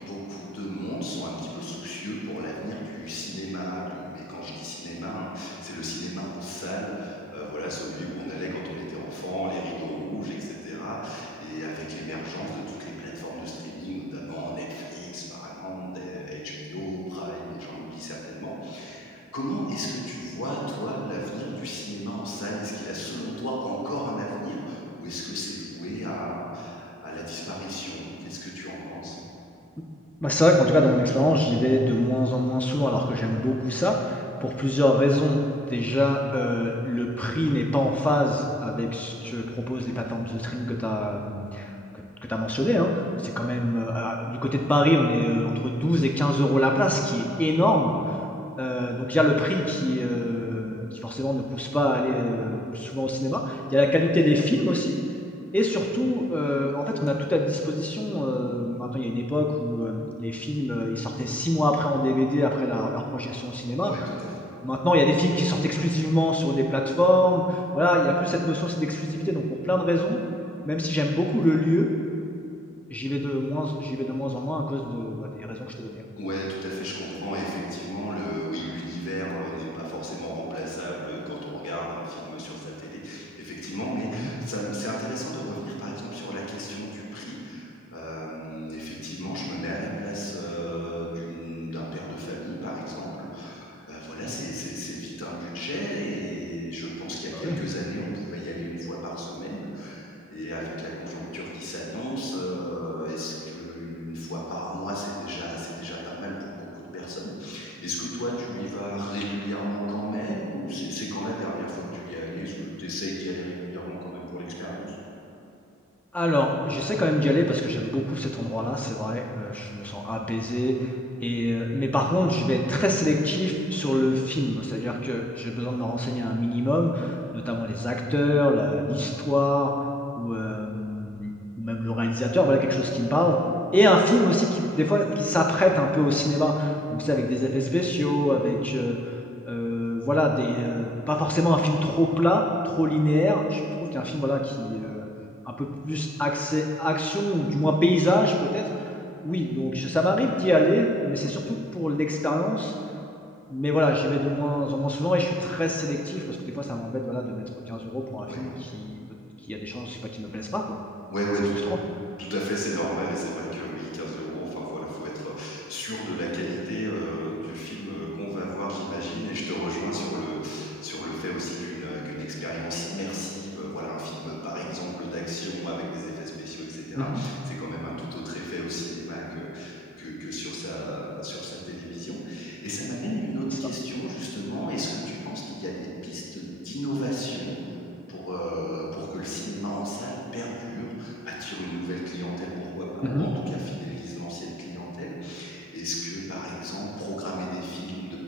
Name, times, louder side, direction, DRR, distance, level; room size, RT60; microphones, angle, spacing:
voice 1, 0.0-29.2 63.8-64.3 76.1-106.7 106.9-115.0 158.2-158.4 161.1-161.6 162.2-187.6 188.1-198.2, equal, 90° left, -3 dB, 1.9 m, -33 dB
voice 2, 30.2-41.7 42.2-48.2 48.6-55.0 55.5-63.9 64.6-70.3 70.6-71.9 72.9-76.0 84.2-84.3 97.3-97.6 116.1-121.0 121.2-129.7 130.2-133.4 133.7-139.1 139.4-145.1 145.5-149.0 149.2-152.7 153.5-159.0 159.5-160.8 177.0-177.2 183.5-183.6 193.0-193.3, left 1 dB, 5° left, 0 dB, 0.5 m, -24 dB
10.0 x 9.6 x 2.4 m, 2.6 s
head